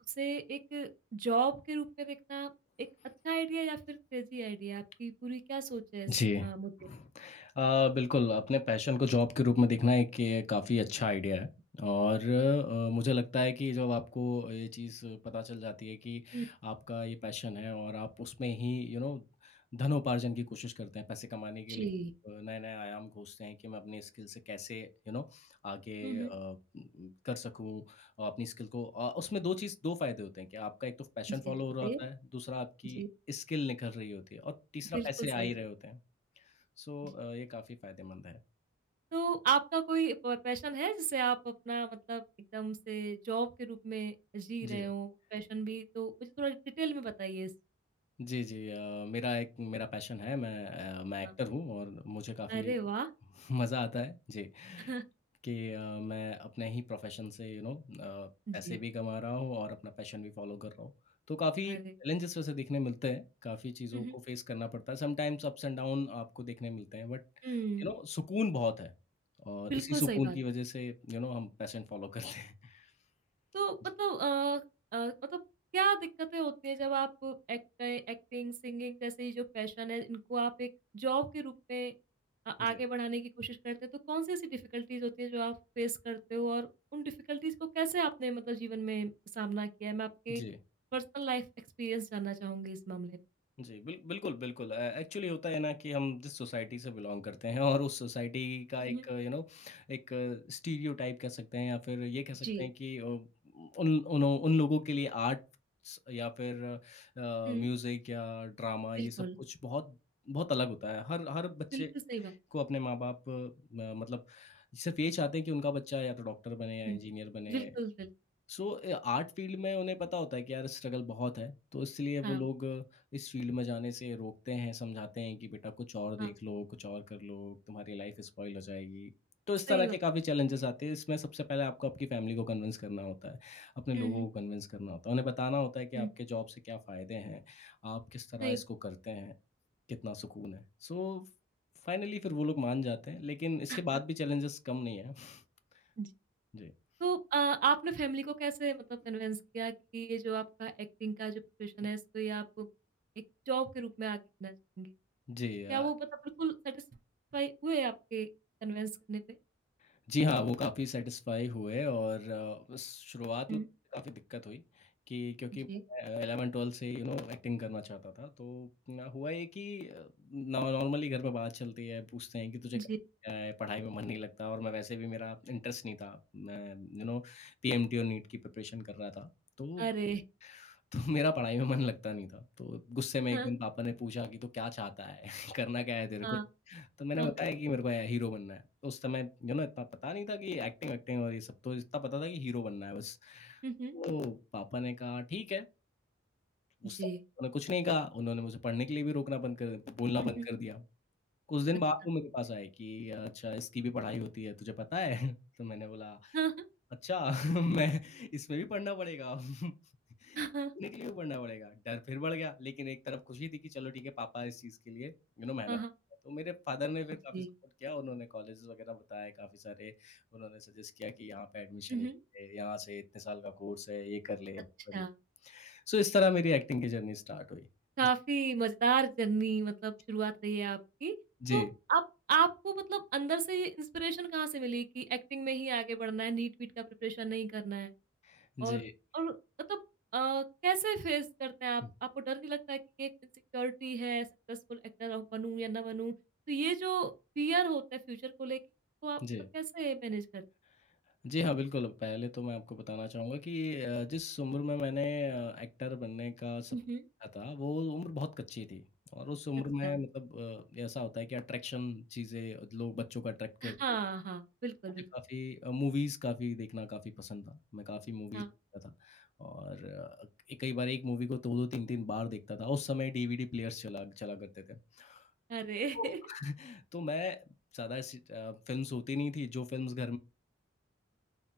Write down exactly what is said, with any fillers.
उसे एक जॉब के रूप में देखना एक अच्छा आइडिया या फिर क्रेज़ी आइडिया? आपकी पूरी क्या सोच है इस जी। अ, मुद्दे पे? अ, बिल्कुल, अपने पैशन को जॉब के रूप में देखना एक ये काफ़ी अच्छा आइडिया है और अ, मुझे लगता है कि जब आपको ये चीज़ पता चल जाती है कि हुँ, आपका ये पैशन है और आप उसमें ही यू नो धनोपार्जन की कोशिश करते हैं, पैसे कमाने के लिए जी। अ, नए-नए आयाम खोजते हैं कि मैं अपनी स्किल से कैसे यू नो आगे हुँ, अ, हुँ। उम, कर सकूँ और अपनी स्किल को अ, उसमें दो चीज़ दो फ़ायदे होते हैं कि आपका एक तो पैशन जी, फ़ॉलो हो रहा बताइए? होता है, दूसरा आपकी जी, स्किल निखर रही होती है और तीसरा बिल्कुल पैसे आ सही ही रहे होते हैं। सो जी। अ, ये काफ़ी फ़ायदेमंद है। तो आपका कोई प पैशन है जिसे आप अपना मतलब एकदम से जॉब के रूप में जी रहे जी। हो, पैशन भी तो मुझे थोड़ा डिटेल में बताइए इस जी, जी। अ, मेरा एक मेरा पैशन है, मैं अ, मैं हाँ। एक्टर हूँ और मुझे काफ़ी अरे वाह! मज़ा आता है। जी, कि अ, मैं अपने ही प्रोफ़ेशन से यू नो अ, पैसे जी, भी कमा रहा हूँ और अपना पैशन भी फ़ॉलो कर रहा हूँ। तो काफ़ी अरे चैलेंजेस वैसे देखने मिलते हैं, काफ़ी हुँ, चीज़ों हुँ। को फ़ेस करना पड़ता है। समटाइम्स अप्स एंड डाउन आपको देखने मिलते हैं बट हुँ, यू नो सुकून बहुत है और इसी बिल्कुल सही सुकून बात। की वज़ह से यू नो हम पैशन फ़ॉलो करते हैं। तो जी। मतलब अ अ, मतलब क्या दिक्कतें होती हैं जब आप एक्ट एक्टिंग, सिंगिंग जैसे ये जो पैशन है इनको आप एक जॉब के रूप में अ, जी। आगे बढ़ाने की कोशिश करते हैं, तो कौन-सी ऐसी डिफ़िकल्टीज़ होती है जो आप फेस करते हो और उन डिफ़िकल्टीज़ को कैसे आपने मतलब जीवन में सामना किया है? मैं आपके जी। पर्सनल लाइफ़ एक्सपीरियंस जानना चाहूँगी इस मामले में। जी, बिल बिल्कुल, बिल्कुल। अ, एक्चुअली होता है ना कि हम जिस सोसाइटी से बिलॉन्ग करते हैं और उस सोसाइटी का हुँ, हुँ। एक यू नो एक स्टीरियोटाइप कह सकते हैं या फिर ये कह सकते जी। हैं कि अ, उन उन्हों उन लोगों के लिए आर्ट्स या फिर अ, हुँ, म्यूज़िक या ड्रामा ये सब बिल्कुल। कुछ बहुत बहुत अलग होता है। हर हर बच्चे बिल्कुल सही बात। को अपने माँ-बाप म मतलब सिर्फ़ ये चाहते हैं कि उनका बच्चा या तो डॉक्टर बने या हुँ, इंजीनियर बने। बिल्कुल, बिल्कुल। सो अ, आर्ट फ़ील्ड में उन्हें पता होता है कि यार स्ट्रगल बहुत है, तो इसलिए वो हाँ, लोग इस फ़ील्ड में जाने से रोकते हैं, समझाते हैं कि बेटा कुछ और हाँ, देख लो, कुछ और कर लो, तुम्हारी लाइफ़ स्पॉइल हो जाएगी। तो इस तरह सही के बात। काफ़ी चैलेंजेस आते हैं, इसमें सबसे पहले आपको आपकी फ़ैमिली को कन्विंस करना होता है, अपने हुँ, लोगों हुँ, को कन्विंस करना होता है, उन्हें बताना होता है कि हुँ, आपके जॉब से क्या फ़ायदे हैं, आप किस तरह सही इसको करते हैं, कितना सुकून है। सो फाइनली फिर वो लोग मान जाते हैं, लेकिन इसके बाद भी चैलेंजेस कम नहीं है। जी। जी। तो अ, आपने फैमिली को कैसे मतलब कन्विंस किया कि ये जो आपका एक्टिंग का जो प्रोफ़ेशन है, इसको ये आप एक जॉब के रूप में आगे लेना चाहेंगे? जी क्या अ वो मतलब बिल्कुल सैटिस्फाई हुए आपके कन्विंस करने पे? जी हाँ, वो काफ़ी सैटिस्फ़ाई हुए और अ, शुरुआत में हुँ, काफ़ी दिक्कत हुई कि क्योंकि जी। मैं इलेवन-ट्वेल्थ से यू नो एक्टिंग करना चाहता था। तो ना हुआ ये कि अ, नॉ नॉर्मली घर में बात चलती है, पूछते हैं कि तुझे जी। क्या है, पढ़ाई में मन नहीं लगता और मैं वैसे भी मेरा इंटरेस्ट नहीं था। मैं यू नो पीएमटी और नीट की प्रिपरेशन कर रहा था। तो अरे! तो मेरा पढ़ाई में मन लगता नहीं था। तो गुस्से में एक हाँ, दिन पापा ने पूछा कि तू क्या चाहता है? करना क्या है तेरे को? हाँ, तो मैंने हाँ। बताया कि मेरे को हीरो बनना है। तो उस समय यू नो इतना पता नहीं था कि एक्टिंग-वैक्टिंग और ये सब, तो इतना पता था कि हीरो बनना है बस। हुँ, हुँ। तो पापा ने कहा ठीक है। उस समय जी। उन्होंने कुछ नहीं कहा, उन्होंने मुझे पढ़ने के लिए भी रोकना बंद कर बोलना हुँ, बंद हुँ। कर दिया। कुछ दिन बाद अच्छा। वो मेरे पास आए कि अच्छा इसकी भी पढ़ाई होती है, तुझे पता है? तो मैंने बोला अच्छा मैं इसमें भी पढ़ना पड़ेगा? पढ़ने के लिए भी पढ़ना पड़ेगा? डर फिर बढ़ गया, लेकिन एक तरफ खुशी थी कि चलो ठीक है पापा इस चीज़ के लिए यू नो मेहनत हाँ, हाँ। कर रहे हैं। तो मेरे फादर ने फिर काफ़ी जी। सपोर्ट किया, उन्होंने कॉलेजेस वगैरह बताए काफ़ी सारे, उन्होंने सजेस्ट किया कि यहाँ पे हुँ, एडमिशन हुँ। ले, यहाँ से इतने साल का कोर्स है, ये कर ले, वो कर ले। अच्छा। सो इस तरह मेरी एक्टिंग की जर्नी स्टार्ट हुई। काफ़ी मज़ेदार जर्नी मतलब शुरुआत रही है आपकी। तो जी। आप आपको मतलब अंदर से ये इंस्पिरेशन कहाँ से मिली कि एक्टिंग में ही आगे बढ़ना है, नीट-वीट का प्रिपरेशन नहीं करना है? और जी। और मतलब अ, कैसे फेस करते हैं आप? आपको डर नहीं लगता है कि एक इनसिक्योरिटी है, सक्सेसफुल एक्टर बनूँ या ना बनूँ? तो ये जो फ़ियर होता है फ्यूचर को लेके, तो आप मतलब जी। कैसे मैनेज करते हैं? जी हाँ, बिल्कुल। पहले तो मैं आपको बताना चाहूँगा कि अ, जिस उम्र में मैंने अ, एक्टर बनने का हुँ, सपना हुँ। देखा था, वो उम्र बहुत कच्ची थी और उस उम्र में अच्छा। मतलब अ, ऐसा होता है कि अट्रैक्शन चीज़ें लोग बच्चों को अट्रैक्ट करती हैं। हाँ, हाँ। बिल्कुल, मुझे बिल्कुल। काफ़ी अ, मूवीज़ काफ़ी देखना काफ़ी पसंद था। मैं काफ़ी मूवीज़ हाँ। देखता था और अ, कई बार एक मूवी को दो दो तीन तीन बार देखता था। उस समय डीवीडी प्लेयर्स चला चला करते थे। अरे! तो तो मैं ज़्यादा ऐसी अ, फ़िल्म्स होती नहीं थी, जो फ़िल्म्स घर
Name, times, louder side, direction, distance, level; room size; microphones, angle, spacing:
voice 1, 0.2-2.5 3.2-6.1 6.4-6.7 16.3-16.5 21.7-22.1 26.0-26.3 31.3-32.0 33.0-33.1 34.9-35.5 37.0-37.2 39.1-42.2 42.5-47.5 51.2-51.3 52.5-53.1 54.9-55.0 58.5-58.8 61.7-61.8 63.9-64.2 67.4-67.9 69.7-70.4 73.5-74.6 74.9-75.1 75.7-80.7 80.9-81.9 82.5-83.8 84.1-90.4 90.9-91.4 91.8-93.2 98.8-99.0 102.4-102.7 107.5-107.7 109.0-109.4 111.7-112.3 116.9-117.0 117.5-118.1 122.2-122.4 126.2-126.3 129.7-129.9 133.9-134.3 135.9-136.1 138.4-138.6 143.7-143.8 146.0-146.1 147.0-152.7 153.5-154.9 155.7-156.0 156.4-156.7 157.3-158.3 158.6-159.2 163.5-163.7 165.7-165.8 172.7-173.0 179.8-180.2 183.3-183.5 186.2-186.5 187.2-187.3 193.6-194.0 196.8-197.2 200.2-200.5 206.3-206.7 210.4-210.7 215.7-215.9 217.3-217.5 221.9-222.2 224.9-225.1 228.0-231.1 231.5-231.6 231.9-232.0 232.3-237.9 238.6-238.8 239.1-239.3 239.7-239.8 240.1-243.1 243.5-246.1 246.5-248.6 249.0-249.2 249.5-250.4 256.7-257.0 259.8-259.9 263.6-265.1 268.3-268.5 275.5-276.2, right 5 dB, 45° right, 0.3 m, -35 dB
voice 2, 6.1-6.5 6.8-11.5 11.8-21.9 22.2-33.0 33.3-36.0 36.8-38.4 44.6-44.9 48.2-52.8 53.4-55.0 55.4-60.9 61.3-67.2 67.8-68.9 69.5-72.8 82.7-82.8 90.3-90.6 93.6-103.3 103.5-105.4 105.8-109.2 109.6-110.0 110.3-111.9 112.5-117.7 118.5-122.8 123.1-129.1 129.5-139.3 139.9-141.3 141.8-145.4 146.5-146.7 155.3-155.9 160.1-163.6 163.9-164.6 165.1-172.8 173.2-178.2 178.6-179.3 179.6-179.9 180.4-186.4 186.7-193.6 193.9-195.7 196.8-197.1 197.4-200.8 201.5-206.4 207.0-209.7 210.2-210.4 210.8-215.1 215.4-215.8 216.3-217.4 217.8-222.1 222.3-225.0 225.5-227.7 231.4-231.7 238.3-238.9 241.8-241.9 249.2-249.5 251.2-256.8 257.2-258.8 259.1-264.0 265.1-268.4 268.8-275.2 275.9-277.4 277.7-280.2, left 4 dB, 35° left, 0.3 m, -36 dB
2.2 x 2.1 x 3.7 m
head